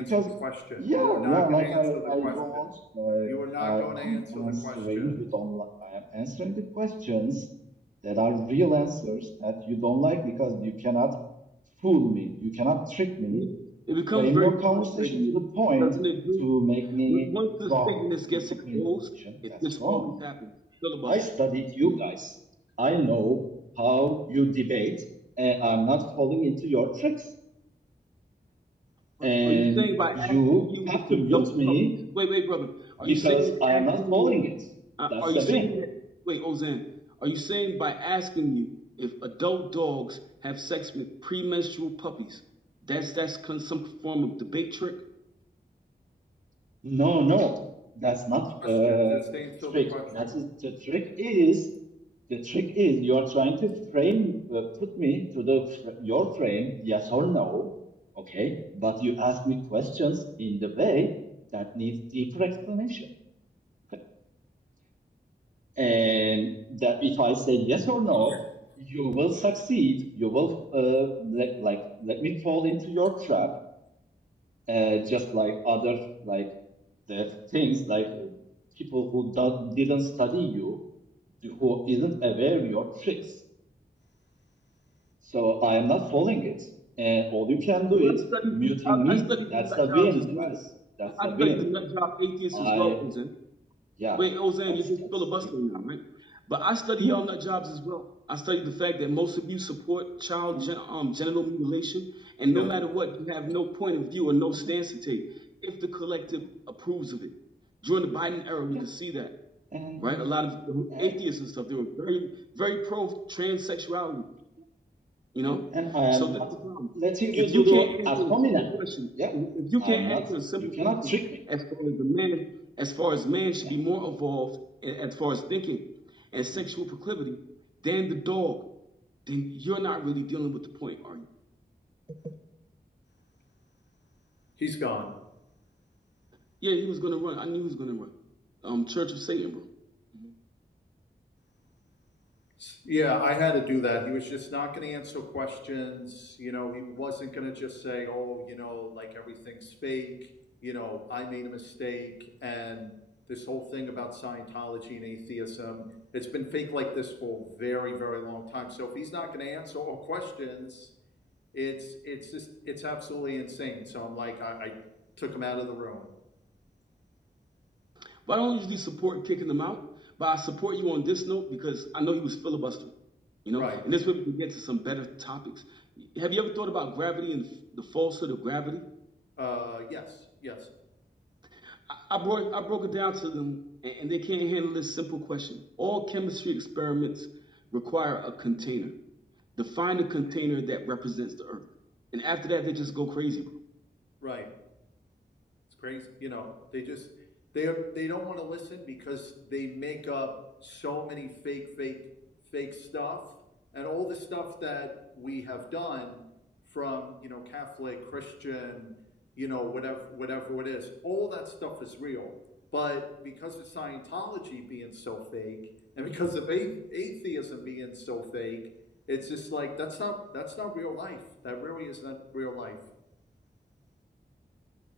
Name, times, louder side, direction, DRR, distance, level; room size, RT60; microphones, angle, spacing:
voice 1, 0.0-2.3 3.3-5.1 48.9-50.3 68.2-68.4 102.5-102.7 134.6-135.1 142.6-150.3 150.6-152.1 152.4-152.9 153.3-155.8 156.1-160.9 161.5-164.7 165.2-166.1 173.6-173.8 179.4-180.7 194.2-194.5 195.8-196.5 196.7-197.1 197.5-200.3 200.6-202.0 202.5-203.2 203.7-204.9 205.2-206.2 206.7-208.9 209.4-212.3 212.7-215.6 216.0-218.6 219.1-221.2 221.4-222.8, left 2 dB, 90° left, 3 dB, 2.1 m, -34 dB
voice 2, 0.8-2.7 2.9-3.3 3.6-7.5 8.0-11.1 11.8-13.4 14.1-15.9 16.4-17.3 17.7-18.0 18.6-18.8 19.2-20.1 21.0-22.4 22.8-23.4 23.7-24.9 25.4-27.3 29.2-29.9 30.1-31.9 33.0-34.5 35.1-35.7 46.8-47.5 47.9-49.3 49.7-51.7 52.3-57.7 58.1-61.1 61.5-63.1 65.8-68.4 68.8-73.5 74.7-76.5 77.1-78.3 78.8-80.8 81.4-83.4 85.2-86.7 87.0-88.1 88.5-89.2 89.5-90.7 91.0-91.6 92.5-93.0 94.0-94.2 94.7-94.8 97.0-97.2 100.5-100.7 103.5-103.6 108.7-108.8 109.7-110.1 110.9-111.1 115.4-116.5 116.9-118.7 119.2-119.3 119.8-120.2 120.8-121.4 123.6-123.7 126.5-126.7, right 2 dB, 50° right, -2 dB, 1.6 m, -26 dB
voice 3, 13.9-15.3 15.8-16.5 17.1-19.1 19.4-20.5 20.8-21.2 21.8-22.0 29.4-34.3 35.0-35.9 36.3-36.8 37.2-38.7 39.0-42.4 42.9-44.9 87.9-90.5 91.2-93.3 94.2-98.0 98.3-106.4 106.8-107.3 107.8-109.3 110.0-112.3 112.5-114.2 115.3-115.7 116.1-116.9 117.4-118.3 118.8-121.1 121.5-122.5 122.8-124.6 124.8-125.8 126.2-127.4 127.8-128.6 129.3-131.2 132.1-132.3 136.6-138.1 138.6-139.6 140.1-140.3 168.0-172.8 173.5-178.8 181.5-187.3 187.7-188.9 189.6-191.6 192.1-193.5, right 1 dB, 25° right, 7 dB, 1.1 m, -30 dB
15.0 x 10.0 x 7.5 m, 0.85 s
wide cardioid pair, 50°, 18 cm